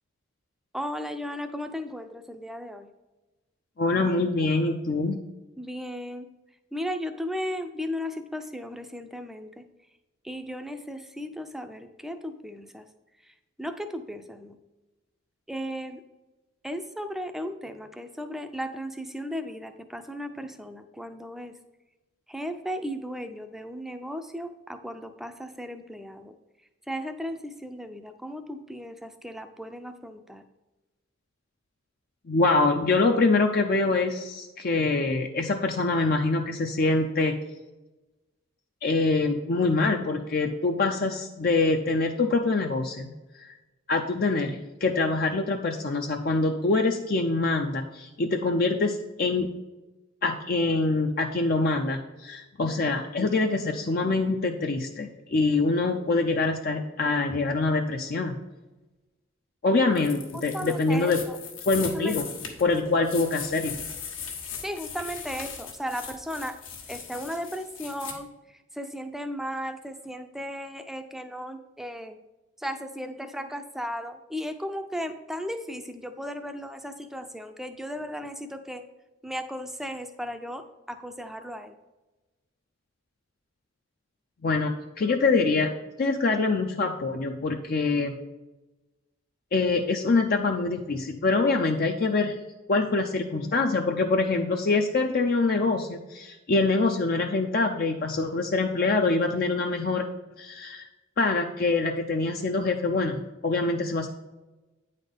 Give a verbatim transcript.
Hola, Joana, ¿cómo te encuentras el día de hoy? Hola, muy bien. ¿Y tú? Bien. Mira, yo estuve viendo una situación recientemente y yo necesito saber qué tú piensas. No qué tú piensas, no. Eh, es sobre, es un tema que es sobre la transición de vida que pasa una persona cuando es jefe y dueño de un negocio a cuando pasa a ser empleado. O sea, esa transición de vida, ¿cómo tú piensas que la pueden afrontar? Wow, yo lo primero que veo es que esa persona me imagino que se siente eh, muy mal porque tú pasas de tener tu propio negocio a tú tener que trabajarle a otra persona. O sea, cuando tú eres quien manda y te conviertes en a quien, a quien lo manda. O sea, eso tiene que ser sumamente triste y uno puede llegar hasta a llegar a una depresión. Obviamente, Justamente dependiendo de eso. cuál motivo por el cual tuvo que hacerlo. Sí, justamente eso. O sea, la persona está en una depresión, se siente mal, se siente eh, que no, eh, o sea, se siente fracasado. Y es como que tan difícil yo poder verlo en esa situación que yo de verdad necesito que me aconsejes para yo aconsejarlo a él. Bueno, ¿qué yo te diría? Tienes que darle mucho apoyo porque eh, es una etapa muy difícil, pero obviamente hay que ver cuál fue la circunstancia, porque por ejemplo, si es que él tenía un negocio y el negocio no era rentable y pasó de ser empleado, iba a tener una mejor paga que la que tenía siendo jefe, bueno, obviamente se va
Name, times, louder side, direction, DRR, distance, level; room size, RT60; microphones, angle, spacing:
voice 1, 0.7-2.9 5.6-6.3 6.7-9.6 10.2-12.8 13.6-14.6 15.5-16.0 16.6-21.5 22.3-26.3 26.9-30.4 60.3-61.4 61.8-62.2 64.6-66.6 66.9-68.3 68.7-72.2 72.6-78.8 79.2-81.7, equal, ahead, 8 dB, 0.5 m, -35 dB
voice 2, 3.8-5.2 32.3-37.4 38.8-43.1 43.4-43.5 43.9-49.5 50.2-58.4 59.6-61.2 61.7-62.3 62.6-63.8 84.4-85.7 86.0-88.1 89.5-92.4 92.7-100.1 100.4-100.9 101.2-104.1, left 3 dB, 50° left, 3 dB, 0.5 m, -25 dB
sound 1, 59.9-68.1, left 6 dB, 80° left, 1.4 m, -39 dB
9.1 x 4.2 x 5.1 m, 1.1 s
head